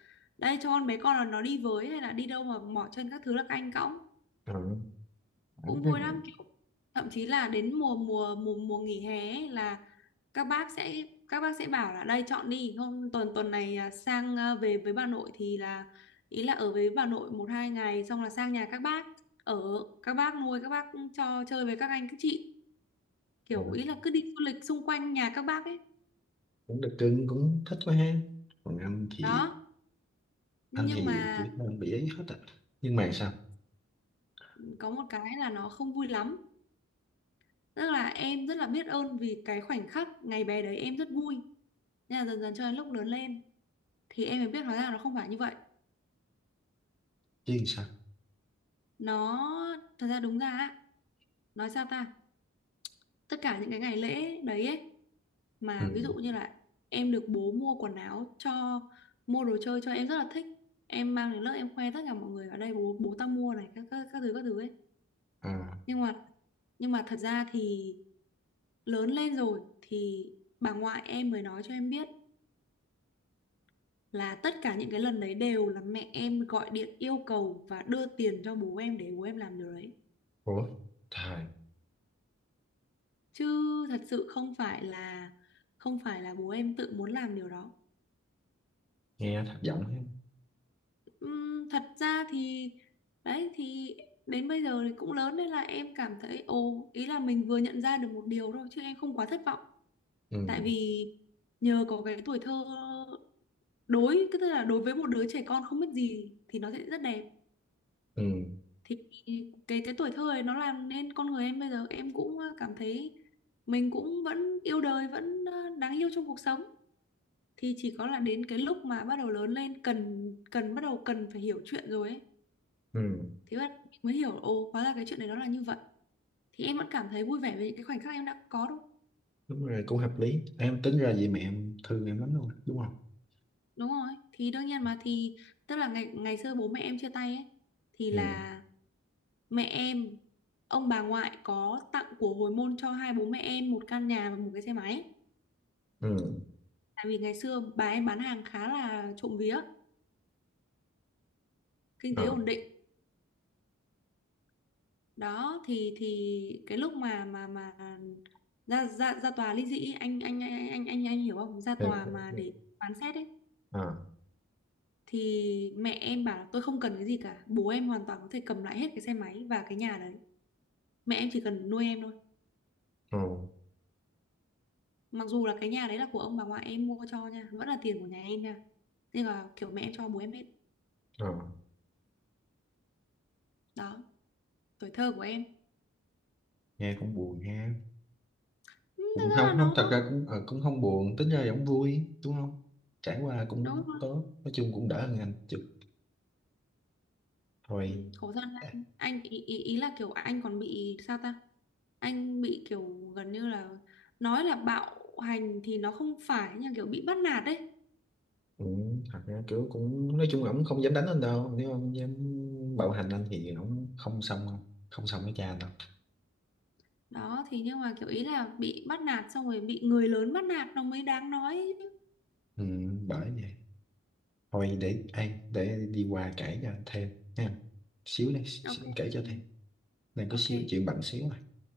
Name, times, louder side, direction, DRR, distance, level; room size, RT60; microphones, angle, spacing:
voice 1, 0.4-4.0 5.7-6.2 6.9-9.8 10.3-19.0 19.5-22.4 23.5-25.8 29.2-29.5 30.7-31.5 34.6-36.4 37.8-41.4 42.1-43.4 44.1-45.5 49.0-50.7 51.6-52.1 53.3-54.8 55.6-56.5 56.9-58.9 59.3-60.4 60.9-64.7 65.9-66.2 66.8-68.0 68.9-69.6 69.9-70.3 70.6-72.1 74.1-79.9 83.3-85.3 85.8-87.7 91.2-92.7 93.2-99.6 100.5-101.1 101.6-103.2 103.9-107.3 108.9-113.1 113.7-116.7 117.6-122.2 123.5-123.7 124.0-125.8 126.6-128.8 133.8-137.4 138.0-138.6 139.5-140.2 140.7-145.0 147.0-149.6 152.0-152.6 155.2-158.2 158.7-162.5 162.8-163.3 165.1-170.2 171.1-172.2 175.1-178.6 179.1-180.5 183.8-184.0 184.8-185.4 189.0-189.9 193.6-194.0 197.9-201.4 202.0-207.6 217.1-221.9 228.6-228.9 229.2-229.4 230.3-230.7, left 5 dB, 55° left, 9 dB, 0.4 m, -33 dB
voice 2, 4.5-4.8 5.6-6.2 23.6-23.8 26.7-28.3 28.7-29.4 30.8-32.4 32.8-33.3 34.4-34.5 47.5-47.9 55.8-56.1 65.4-65.8 80.5-80.7 81.1-81.5 89.2-90.1 100.3-100.6 108.2-108.5 122.9-123.3 129.5-132.9 138.1-138.4 146.0-146.4 152.2-152.3 161.8-162.4 163.7-164.0 173.1-173.5 181.2-181.6 186.8-187.8 189.2-192.6 193.0-195.6 197.7-198.0 198.6-198.7 208.6-214.6 214.9-215.7 222.6-223.5 224.5-227.6 228.1-229.4 230.2-231.4, equal, ahead, 8 dB, 0.7 m, -32 dB
11.5 x 10.5 x 3.7 m, 0.63 s
head